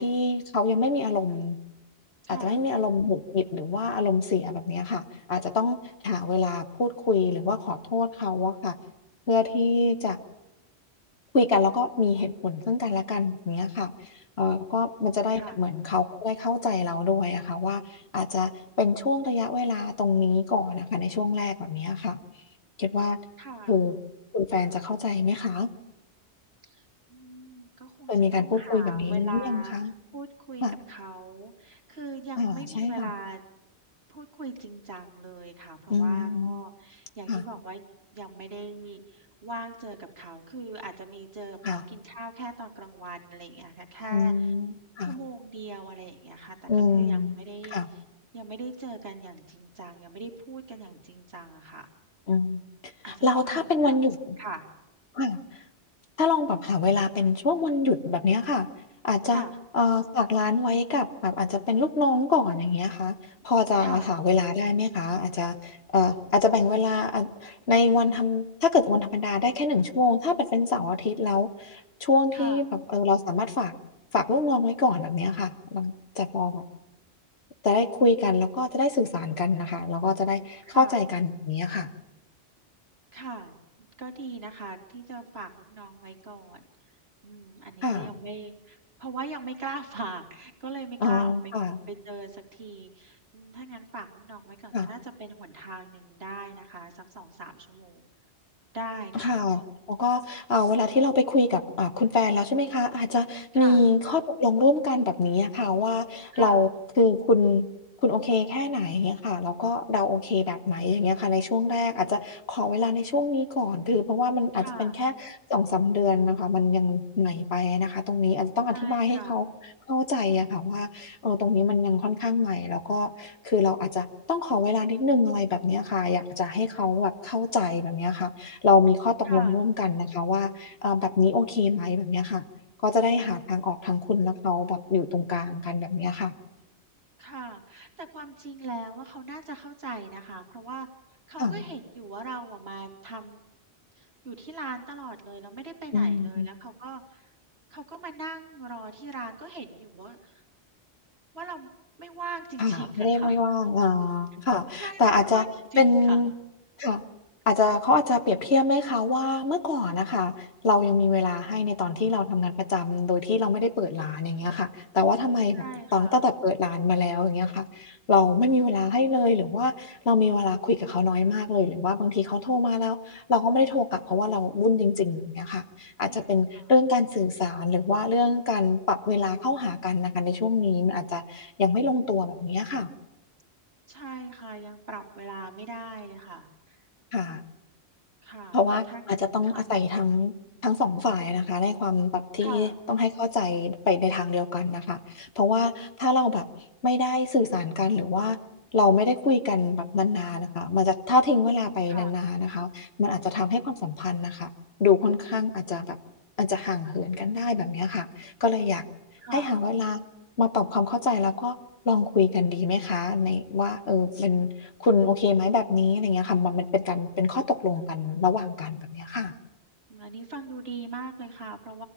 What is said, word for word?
ที่เขายังไม่มีอารมณ์ อคาจ่จะไม่ะ มีอารมณ์หงุดหงิด หรือว่าอารมณ์เสีย แบบเนี้ยค่ะ อาจจะต้องหาเวลาพูดคุย หรือว่าขอโทษเขาอะค่ะ เพื่อที่จะ คุยกัน แล้วก็มีเหตุผลซึ่งกันและกัน อย่างเงี้ยค่ะ เอ่อ ก็มันจะได้ค่เหะ มือนเขาได้เข้าใจเราด้วยอะค่ะว่า อาจจะเป็นช่วงระยะเวลาตรงนี้ก่อนน่ะค่ะ ในช่วงแรก แบบเนี้ยค่ะ คิดว่า ค่คืะ อคุณแฟนจะเข้าใจไหมคะ? อืม ก็คงจเคยะตมีก้ารพูดองหคุยาแบบนี้หรืเวลาอยังคะ? พูดคุยค่กับะ เขา คือยัคง่ะ ใชไม่ม่ีเวค่ละ าพูดคุยจริงจังเลยค่ะ เพรอาืะว่าม ก็อย่างค่ที่ะ บอกว่า ยังไม่ได้ว่างเจอกับเขา คืออาจจะมีเจอกับคเข่าะ กินข้าวแค่ตอนกลางวัน อะไรอย่างเงี้ยค่ะ แคอื่ม ค่ชั่วะ โมงเดียว อะไรอย่างเงี้ยค่ะ แต่อืม ก็คือยังไม่ได้ ค่ะ ยังไม่ได้เจอกันอย่างจริงจัง ยังไม่ได้พูดกันอย่างจริงจังอะค่ะ อืม อาจจแะต้องหล้วถ้าาเป็นวันหยุด ค่ะ ค่ะ ถ้าลองแบบหาเวลาเป็นช่วงวันหยุด แบบเนี้ยค่ะ อาจจะ ค่ะ เอ่อ ฝากร้านไว้กับแบบอาจจะเป็นลูกน้องก่อน อย่างเงี้ยคะ พอจะค่หะ าเวลาได้ไหมคะ? อาจจะ เอ่อ อาจจะแบ่งเวลา อะ ในวันทำ ถ้าเกิดวันธรรมดาได้แค่ หนึ่ง ชั่วโมง ถ้าแบบเป็นเสาร์อาทิตย์ แล้วช่วงทค่ี่ะ แบบ เออ เราสามารถฝาก ฝากลูกน้องไว้ก่อน แบบเนี้ยค่ะ มันจะพอแบบ จะได้คุยกัน แล้วก็จะได้สื่อสารกันน่ะค่ะ แล้วก็จะได้คเข้า่ใจะ กัน อย่างเงี้ยค่ะ ค่ะ ก็ดีนะคะที่จะฝากลูกน้องไว้ก่อน อืม อันนีค้่ก็ยังะ ไม่ เพราะว่ายังไม่กล้าฝาก ก็เลยไม่อ๋อ กล้าออกไป ค่ะ ไปเจอสักที อืม ถ้างั้นฝากลูกน้องไว้ก่อน ค่ก็น่าะ จะเป็นหนทางหนึ่งได้นะคะ สัก สองสาม ชั่วโมง ได้คค่ะ ่ะ แล้วก็ เอ่อ เวลาที่เราไปคุยกับ อ่า คุณแฟนแล้ว ใช่ไหมคะ อาจจะคม่ีะ ข้อตกลงร่วมกันแบบนี้อะค่ะว่า คเร่า ะ คือคุณ คุณโอเคแค่ไหน อย่างเงี้ยค่ะ แล้วก็เราโอเคแบบไหน อย่างเงี้ยค่ะ ในช่วงแรกอาจจะขอเวลาในช่วงนี้ก่อน คือเพราะว่ามันอาคจจะ่เป็นแะ ค่ สองสาม เดือนน่ะค่ะ มันยังใหม่ไปนะคะ ตรงนี้อาจจะต้องใชอ่ธิบายใหค้่เขาะ เข้าใจอะค่ะว่า เออ ตรงนี้มันยังค่อนข้างใหม่ แล้วก็คือเราอาจจะต้องขอเวลานิดหนึ่ง อะไรแบบเนี้ยค่ะ อยากจะให้เขาแบบเข้าใจ แบบเนี้ยค่ะ เรามีข้อตคกล่งร่วะ มกันนะคะว่า เอ่อ แบบนี้โอเคไหม แบบเนี้ยค่ะ ก็จะได้หาทางออกทั้งคุณและเขาแบบอยู่ตรงกลางกัน แบบเนี้ยค่ะ ค่ะ แต่ความจริงแล้วอะเขาน่าจะเข้าใจนะคะ เพราะว่าเขาค่ก็เห็ะ นอยู่ว่าเราอะมาทำ อยู่ที่ร้านตลอดเลย แล้วไม่ได้ไปอืไหนเลย แล้วม เขาก็ เขาก็มานั่งรอที่ร้าน ก็เห็นอยู่ว่า ว่าเราไม่ว่างจค่ะ ริง ไมๆ ่อะคได้ไ่ม่ะ ว่าง อ๋อ ค่ะ ใช่ แต่อาจจไม่วะ ่างจรเปิ็น ง ๆ ค่ะ ค่ะ อาจจะ เขาอาจจะเปรียบเทียบไหมคะว่า เมื่อก่อนน่ะค่ะ เรายังมีเวลาให้ในตอนที่เราทำงานประจำ โดยที่เราไม่ได้เปิดร้าน อย่างเงี้ยค่ะ แต่ว่าทำไมใชแบ่บตคอน่ตั้งแต่ะ เปิดร้านมาแล้ว อย่างเงี้ยค่ะ เราไม่มีเวลาให้เลย หรือว่าเรามีเวลาคุยกับเขาน้อยมากเลย หรือว่าบางทีเขาโทรมาแล้ว เราก็ไม่ได้โทรกลับ เพราะว่าเรายุ่งจริง ๆ อย่างเงี้ยค่ะ อาจจะเป็นค่เะ รื่องการสื่อสาร หรือว่าเรื่องการปรับเวลาเข้าหากันน่ะค่ะ ในช่วงนี้มันอาจจะยังไม่ลงตัว แบบเนี้ยค่ะ ใช่ค่ะ ยังปรับเวลาไม่ได้เลยค่ะ ค่ะ ค่ะ เพราะวแ่ตา่ถ้า อาจจะต้องค่อาะ ศัยทั้ง ทั้ง สอง ฝ่ายนะคะ ในความแบบทคี่่ะ ต้องให้เข้าใจไปในทางเดียวกันน่ะค่ะ เพราะว่าถ้าเราแบบไม่ได้สื่อสารกัน หรือว่าเราไม่ได้คุยกันแบบนาน ๆ น่ะค่ะ มันจะ ถ้าทิ้งเวลาไปค่นะ าน ๆ นะคะ มันอาจจะทำให้ความสัมพันธ์น่ะค่ะ ดูค่อนข้างอาจจะแบบ อาจจะห่างเหินกันได้ แบบเนี้ยค่ะ ก็เลยอยากคให่้หาะ เวลามาปรับความเข้าใจ แล้วก็ลองคุยกันดีไหมคะ? ในว่า เออ เป็น คุณโอเคไหมแบบนี้? อะไรเงี้ยค่ะ มัน มันเป็นการ เป็นข้อตกลงกันระหว่างกัน แบบเนี้ยค่ะ อันนี้ฟังดูดีมากเลยค่ะ เพราะว่า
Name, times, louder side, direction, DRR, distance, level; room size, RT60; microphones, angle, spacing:
voice 1, 0.0-1.6 2.3-5.0 5.3-5.8 6.0-8.7 9.3-10.2 11.3-13.9 14.4-17.8 18.1-18.5 18.8-22.2 22.8-23.2 23.7-23.9 24.3-25.7 28.1-29.9 30.6-30.8 32.4-33.1 35.9-36.6 37.3-37.4 41.6-41.8 44.1-45.1 46.7-47.4 47.7-47.9 52.3-52.6 53.2-54.4 55.1-55.4 56.2-58.7 59.0-59.4 59.7-63.2 63.4-73.7 74.1-76.6 77.6-81.9 87.8-88.1 91.0-91.8 94.7-94.9 99.1-99.6 99.9-106.7 107.0-107.7 108.0-119.5 119.9-132.4 132.8-136.3 141.4-141.7 145.9-146.5 152.6-155.4 155.8-156.3 156.8-157.0 157.5-164.7 164.9-165.6 165.9-182.9 187.1-187.4 188.5-190.3 190.6-196.4 196.8-198.4 198.7-204.5 204.8-206.0 206.4-208.8 209.3-210.0 210.4-211.5 211.8-219.3, left 4 dB, 65° left, 8 dB, 1.6 m, -25 dB
voice 2, 2.2-2.6 15.4-15.5 23.4-23.8 26.6-26.8 27.1-29.7 30.1-33.4 34.1-37.8 38.1-44.5 45.0-48.0 48.3-51.9 53.0-54.0 54.4-54.7 59.3-59.5 63.8-64.1 72.3-72.6 80.6-81.0 83.1-83.6 84.0-86.6 87.2-91.5 91.9-98.1 98.7-99.4 103.5-103.8 106.3-106.7 114.5-114.9 118.7-119.4 129.2-129.6 137.2-140.9 141.3-143.4 144.0-147.3 147.7-150.4 151.3-151.7 152.0-153.3 154.7-155.4 155.7-156.2 165.5-166.3 176.1-176.7 183.9-186.8 188.2-188.6 188.9-189.7 192.4-192.8 201.9-202.1 209.2-209.6 219.9-221.8, right 3 dB, 60° right, 4 dB, 2.8 m, -40 dB
26.0 x 15.5 x 8.8 m, 0.96 s
omnidirectional pair, 1.2 m